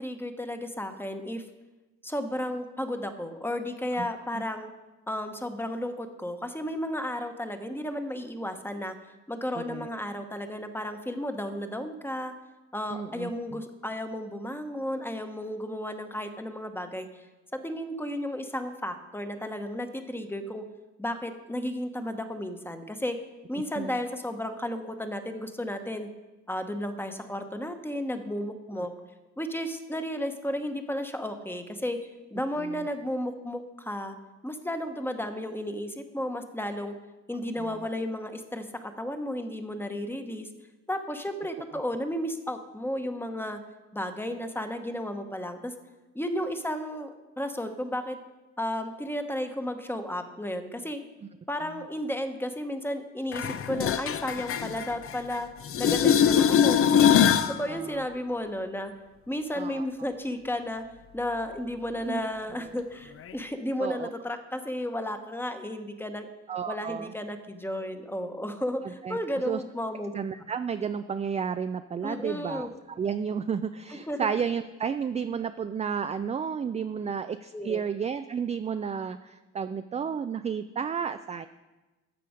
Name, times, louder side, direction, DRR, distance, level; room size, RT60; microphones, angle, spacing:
voice 1, 0.0-1.4 2.0-4.7 5.1-8.9 9.3-12.3 12.7-17.2 17.5-20.6 21.0-23.2 23.5-26.1 26.5-28.9 29.4-34.2 34.4-36.9 37.3-38.7 39.0-40.5 40.9-43.6 43.9-45.7 46.1-48.2 48.6-51.0 51.5-55.5 55.8-57.1 57.5-58.9 59.3-60.8 61.1-66.3 66.7-70.1 72.0-72.7 74.1-74.3 77.5-77.8, left 1 dB, 5° left, 7 dB, 1.0 m, -33 dB
voice 2, 9.5-9.9 12.9-13.6 23.8-24.0 32.6-32.9 37.6-37.8 57.7-58.1 59.6-59.9 62.1-62.2 63.8-64.1 66.5-67.1 68.8-69.2 69.5-69.6 70.1-72.7 73.0-81.5, right 7 dB, 25° right, 10 dB, 0.3 m, -32 dB
sound 1, 53.3-55.4 55.6-57.6 63.3-63.4, left 8 dB, 45° left, 0.5 m, -22 dB
12.5 x 6.7 x 5.1 m, 1.1 s
cardioid pair, 90°, 30 cm